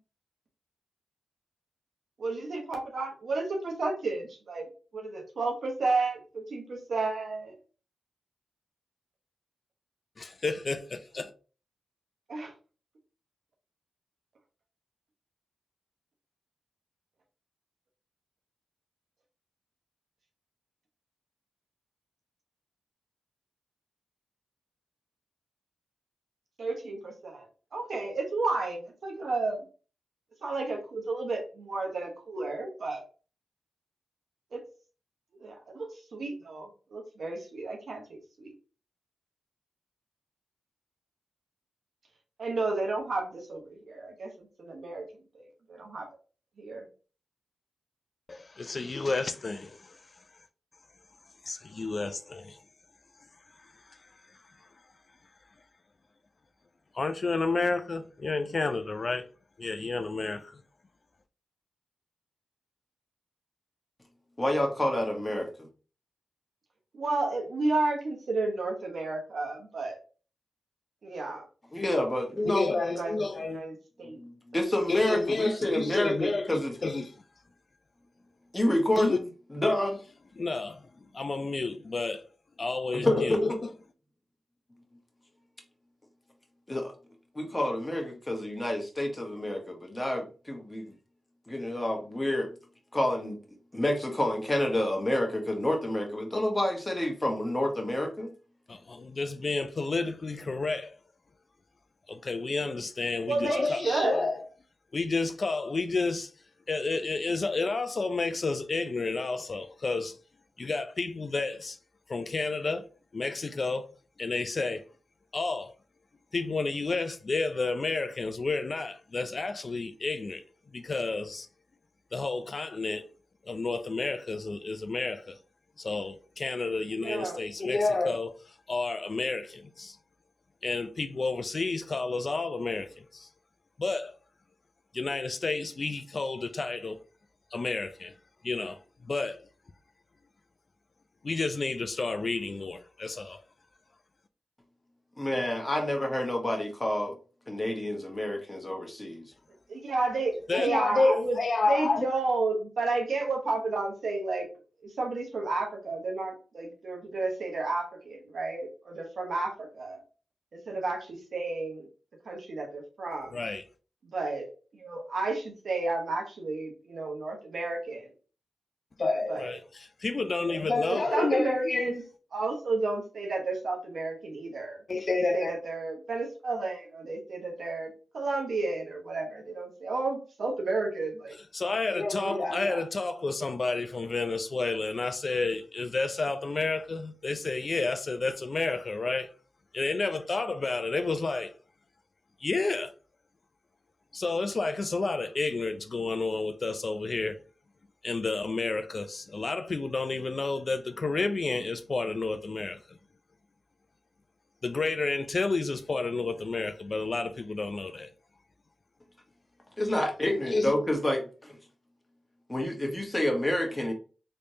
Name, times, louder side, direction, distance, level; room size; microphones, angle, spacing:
voice 1, 2.2-4.7 4.9-7.6 12.3-12.5 26.6-27.5 27.7-29.6 30.4-33.0 34.5-34.6 35.4-38.0 38.4-38.5 42.4-45.1 45.3-46.1 46.6-46.8 66.9-70.0 71.0-71.5 73.0-73.1 73.5-74.2 103.3-104.3 127.0-127.4 145.8-145.9 149.7-151.4 151.7-154.5 154.8-160.0 160.5-161.9 162.2-163.4 164.1-164.5 164.7-168.1 169.3-169.5 170.9-172.0 172.3-174.8 175.1-181.3 182.2-182.8, right 3 dB, 70° right, 1.1 m, -32 dB
voice 2, 10.2-11.3 48.3-50.0 51.5-52.6 53.9-54.0 56.9-59.3 59.6-60.6 72.4-73.6 74.9-77.1 79.0-79.2 79.6-79.9 80.4-82.2 82.6-83.6 98.7-101.0 102.1-104.5 104.9-106.3 106.7-110.2 110.6-111.8 112.1-112.8 113.1-113.8 114.2-114.8 115.3-115.7 116.3-120.4 120.7-121.5 122.1-123.1 123.4-125.4 125.8-130.0 130.6-133.3 133.8-134.1 134.9-137.0 137.5-138.1 138.4-139.4 141.2-143.4 150.5-152.1 163.3-163.6 169.0-171.9 174.9-175.5 181.5-189.3 189.7-191.5 192.4-192.9 194.1-197.4 198.0-203.0 204.6-208.1 210.5-210.7, left 3 dB, 55° left, 0.4 m, -30 dB
voice 3, 64.4-65.7 71.7-72.8 74.0-76.7 78.5-79.2 79.5-80.0 82.9-83.4 86.7-86.9 87.3-90.8 91.5-92.6 92.9-93.4 93.7-98.3 145.2-147.1 147.5-149.3 209.8-211.6 212.5-213.9, left 1 dB, 25° left, 1.3 m, -28 dB
3.3 x 3.2 x 2.7 m
supercardioid pair, 40°, 0 cm